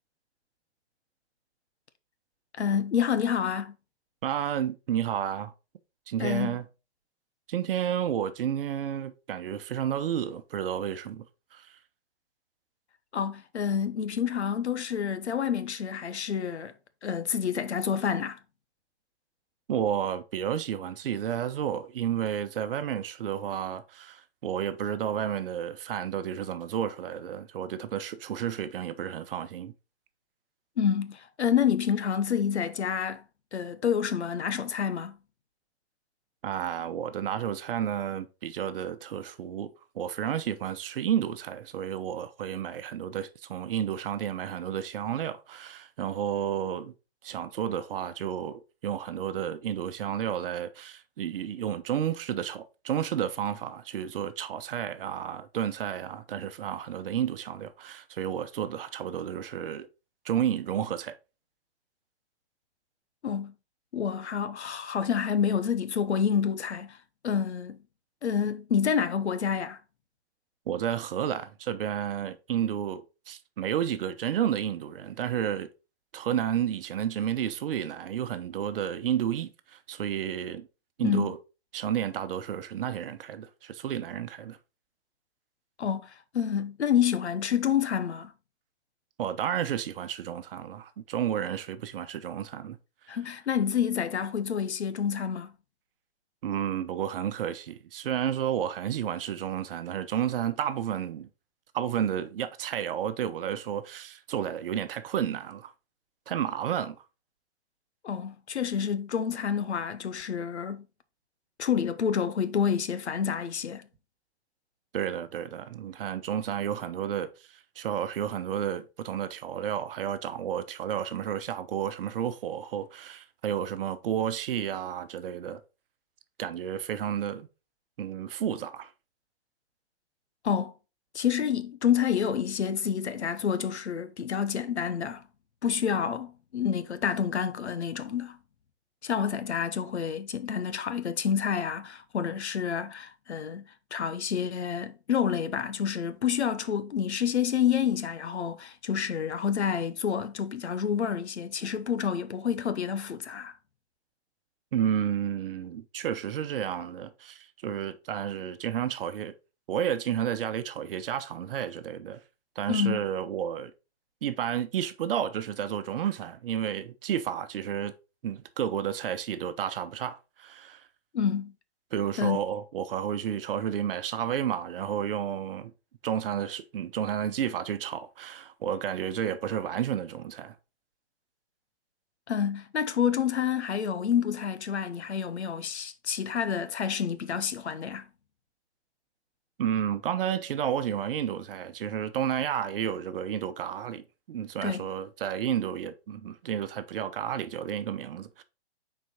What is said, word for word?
嗯，你好，你好啊。啊，你好啊，今嗯，天今天我今天感觉非常的饿，不知道为什么。哦，嗯，你平常都是在外面吃，还是呃自己在家做饭呐？我比较喜欢自己在家做，因为在外面吃的话，我也不知道外面的饭到底是怎么做出来的，就我对他们的水厨师水平也不是很放心。嗯，呃，那你平常自己在家呃都有什么拿手菜吗？啊，我的拿手菜呢比较的特殊，我非常喜欢吃印度菜，所以我会买很多的，从印度商店买很多的香料，然后想做的话就用很多的印度香料来用中式的炒中式的方法去做炒菜啊、炖菜啊，但是放很多的印度香料，所以我做的差不多的就是中印融合菜。哦，我好好像还没有自己做过印度菜。嗯嗯，你在哪个国家呀？我在荷兰这边，印度没有几个真正的印度人，但是荷兰以前的殖民地苏里南有很多的印度裔，所以印嗯。度商店大多数是那些人开的，是苏里南人开的。哦，嗯，那你喜欢吃中餐吗？我当然是喜欢吃中餐了，中国人谁不喜欢吃中餐呢？那你自己在家会做一些中餐吗？嗯，不过很可惜，虽然说我很喜欢吃中餐，但是中餐大部分大部分的呀菜肴对我来说做来有点太困难了，太麻烦了。哦，确实是中餐的话，就是处理的步骤会多一些，繁杂一些。对的，对的。你看中餐有很多的，需要有很多的不同的调料，还要掌握调料什么时候下锅，什么时候火候，还有什么锅气呀、之类的，感觉非常的嗯复杂。哦，其实以中餐也有一些自己在家做，就是比较简单的，不需要那个大动干戈的那种的。像我在家就会简单的炒一个青菜啊，或者是嗯炒一些肉类吧，就是不需要出，你事先先腌一下，然后就是然后再做，就比较入味儿一些。其实步骤也不会特别的复杂。嗯，确实是这样的，就是但是经常炒一些，我也经常在家里炒一些家常菜之类的，但嗯。是我一般意识不到这是在做中餐，因为技法其实嗯各国的菜系都大差不差。嗯比如嗯。说，我还会去超市里买沙威玛，然后用中餐的食嗯中餐的技法去炒，我感觉这也不是完全的中餐。嗯，那除了中餐还有印度菜之外，你还有没有喜其他的菜是你比较喜欢的呀？嗯，刚才提到我喜欢印度菜，其实东南亚也有这个印度咖喱。嗯，虽然对。说在印度也，嗯，印度菜不叫咖喱，叫另一个名字。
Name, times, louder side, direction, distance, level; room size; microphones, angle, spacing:
voice 1, 2.5-3.8 6.2-6.6 13.1-16.7 17.0-18.4 30.8-33.2 33.5-35.2 63.2-63.5 63.9-67.0 67.2-67.8 68.2-69.8 81.0-81.3 85.8-88.3 93.1-95.5 108.0-110.9 111.6-113.9 130.4-130.7 131.1-135.2 135.6-138.4 139.0-153.5 162.7-163.0 171.1-171.5 172.2-172.4 182.3-188.0 194.6-194.9, left 8 dB, 85° left, 0.9 m, -28 dB
voice 2, 4.2-5.5 6.1-6.6 7.5-11.3 11.5-11.7 19.7-29.7 36.4-46.9 47.2-59.9 60.2-61.1 70.7-75.7 76.1-80.7 81.0-81.4 81.7-84.6 89.2-92.8 96.4-101.3 101.7-105.7 106.3-107.0 114.9-125.6 126.4-127.5 128.0-128.9 154.7-159.3 159.7-162.2 162.6-163.7 164.2-167.9 168.2-170.8 171.9-175.7 176.0-180.6 189.6-198.4, right 9 dB, 55° right, 1.0 m, -31 dB
6.1 x 4.5 x 4.3 m
hypercardioid pair, 140°, 33 cm